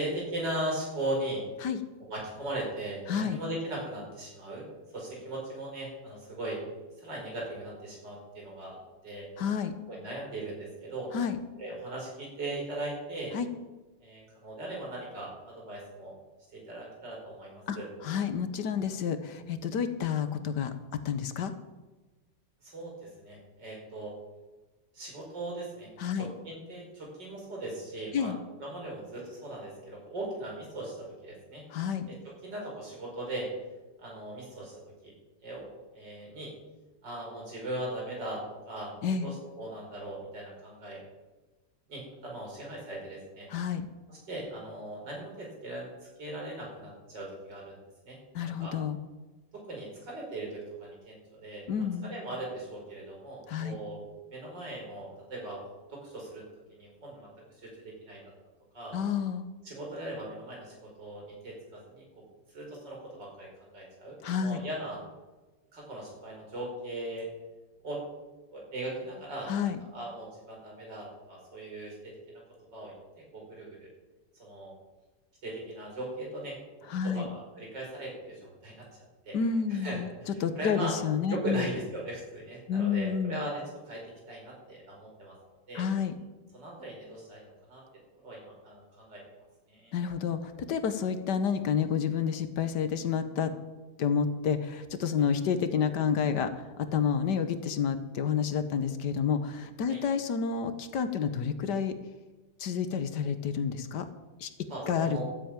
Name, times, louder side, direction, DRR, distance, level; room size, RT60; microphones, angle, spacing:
voice 1, 0.0-1.5 2.0-4.7 4.9-6.6 7.0-9.3 9.9-11.1 11.6-13.4 14.0-16.2 16.5-17.9 22.6-24.1 24.9-28.4 28.6-31.6 32.1-33.5 34.0-35.1 35.4-35.7 35.9-36.5 37.0-38.9 39.2-41.0 41.9-43.5 44.1-45.9 46.2-47.8 48.0-48.8 49.5-51.7 52.0-54.0 54.3-55.6 55.9-56.4 56.7-57.3 57.6-58.2 58.7-59.0 59.6-62.2 62.5-65.0 65.7-67.3 67.8-68.0 68.5-69.5 69.8-72.4 72.7-73.9 74.4-74.7 75.4-79.4 79.7-81.0 81.3-85.4 85.7-85.9 86.5-87.8 88.2-89.2 89.7-89.9 95.2-95.3 99.9-100.0 104.7-105.2, right 1 dB, 75° right, -2 dB, 5.5 m, -39 dB
voice 2, 9.4-9.7 11.1-11.4 13.3-13.5 17.7-17.8 18.0-20.7 21.0-21.5 26.0-26.3 28.1-28.4 31.7-32.1 39.0-39.3 43.5-43.9 48.3-49.0 51.7-52.1 53.5-53.8 58.9-59.5 64.2-64.6 69.5-69.8 76.9-77.3 79.3-80.1 80.4-81.6 82.7-83.4 85.7-86.1 89.9-93.5 94.0-101.9 102.6-104.1 104.4-104.5 104.9-105.2, left 7 dB, 70° left, 10 dB, 1.6 m, -29 dB
12.5 x 8.3 x 8.9 m, 1.2 s
omnidirectional pair, 1.9 m